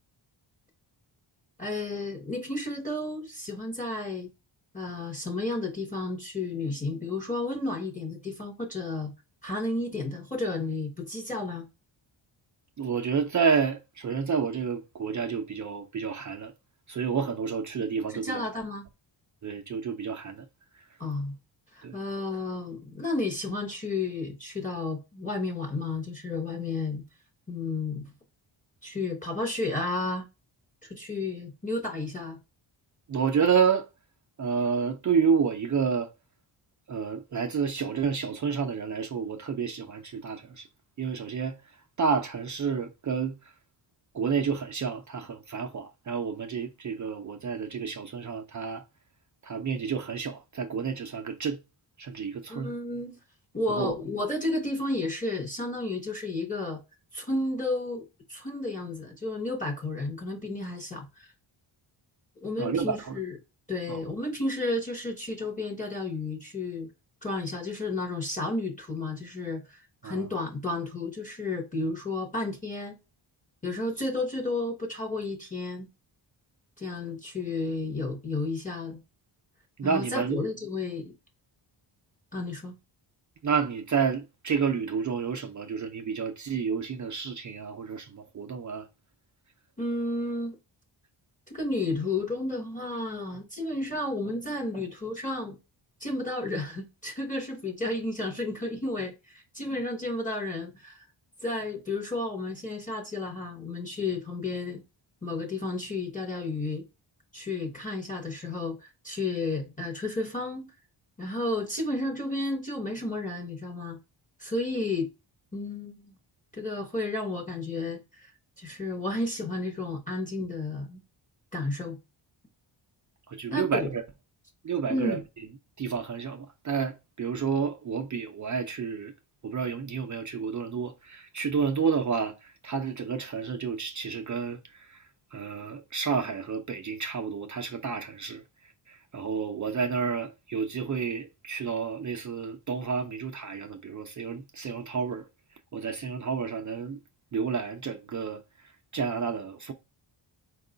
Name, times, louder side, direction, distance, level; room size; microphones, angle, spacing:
voice 1, 1.6-4.3 4.7-9.1 9.4-11.7 18.2-18.8 21.0-21.3 21.7-27.0 27.5-28.0 28.8-30.3 30.8-32.4 52.5-53.2 53.5-56.8 57.1-61.3 62.4-63.4 63.7-66.9 67.2-73.0 73.6-75.9 76.8-79.0 79.8-81.1 82.3-82.8 89.8-90.6 91.5-95.6 96.0-101.1 101.4-104.8 105.2-106.8 107.3-110.7 111.2-114.0 114.4-115.1 115.5-116.1 116.5-118.3 118.6-121.0 121.5-122.0 123.5-123.9 124.9-125.2, left 2 dB, 15° left, 0.8 m, -32 dB
voice 2, 12.8-16.5 16.9-18.5 19.4-20.5 20.7-20.8 21.8-22.0 33.1-33.9 34.4-36.1 36.9-40.7 41.0-43.5 44.1-48.8 49.4-51.6 52.0-52.7 53.7-53.9 62.6-63.2 63.9-64.0 70.0-70.3 79.8-80.4 83.4-88.9 123.3-124.0 124.6-125.5 125.8-129.1 129.4-138.4 138.9-145.3 145.7-147.0 147.3-149.7, right 6 dB, 40° right, 0.4 m, -30 dB
4.6 x 2.3 x 3.7 m
wide cardioid pair, 160°, 49 cm